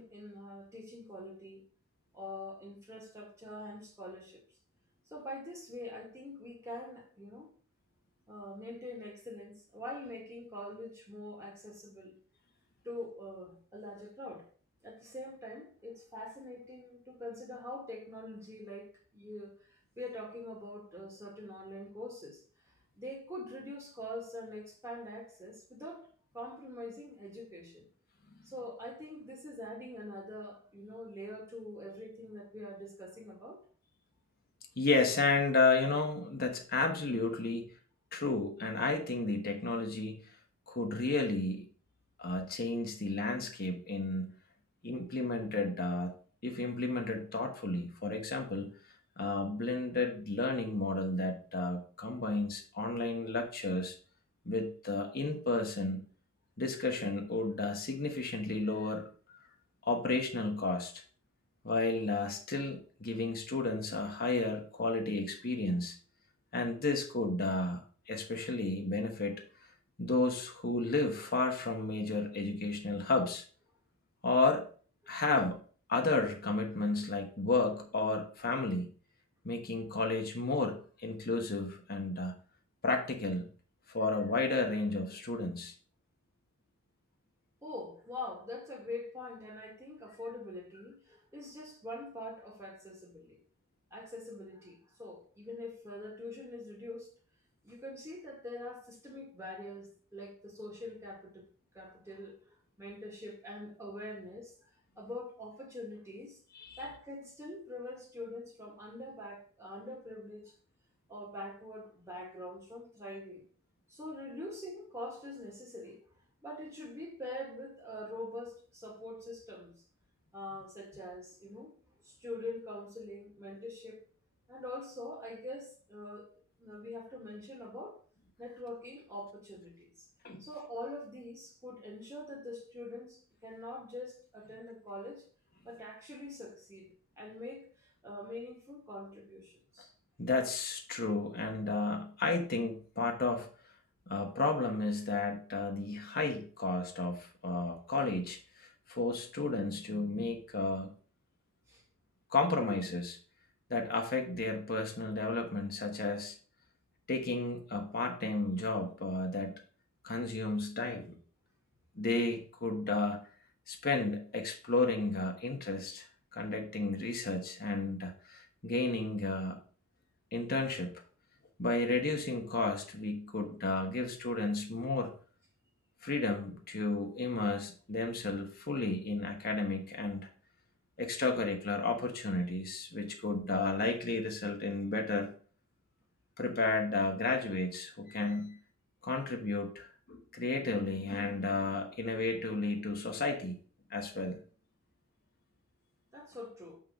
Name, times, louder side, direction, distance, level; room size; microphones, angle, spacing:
voice 1, 0.0-1.6 2.1-4.4 5.1-7.5 8.3-12.2 12.8-14.5 14.8-26.1 26.3-27.9 28.4-33.6 87.6-93.4 93.9-97.1 97.6-101.5 101.7-104.7 105.0-106.4 106.8-110.5 111.1-113.5 113.9-116.1 116.4-119.8 120.3-121.7 122.0-124.0 124.5-126.3 126.6-128.0 128.4-130.1 130.4-135.3 135.6-139.9 151.7-151.8 196.1-196.8, left 1 dB, 15° right, 1.9 m, -45 dB
voice 2, 34.8-37.7 38.1-40.2 40.7-41.6 42.2-44.3 44.8-46.1 46.4-48.7 49.2-53.9 54.4-56.0 56.6-59.1 59.8-61.0 61.6-65.9 66.5-69.4 70.0-73.4 74.2-74.7 75.1-75.6 75.9-78.9 79.4-82.4 82.8-83.5 83.9-85.7 106.6-106.8 130.2-130.5 140.2-143.5 144.1-150.9 152.3-153.2 153.7-156.4 157.1-159.5 160.0-161.2 162.0-163.2 163.7-166.1 166.3-169.6 170.3-170.9 171.6-175.1 176.0-180.3 181.0-185.3 186.4-188.6 189.0-193.6 193.9-194.4, left 3 dB, 40° left, 1.2 m, -32 dB
7.6 x 3.8 x 5.1 m
head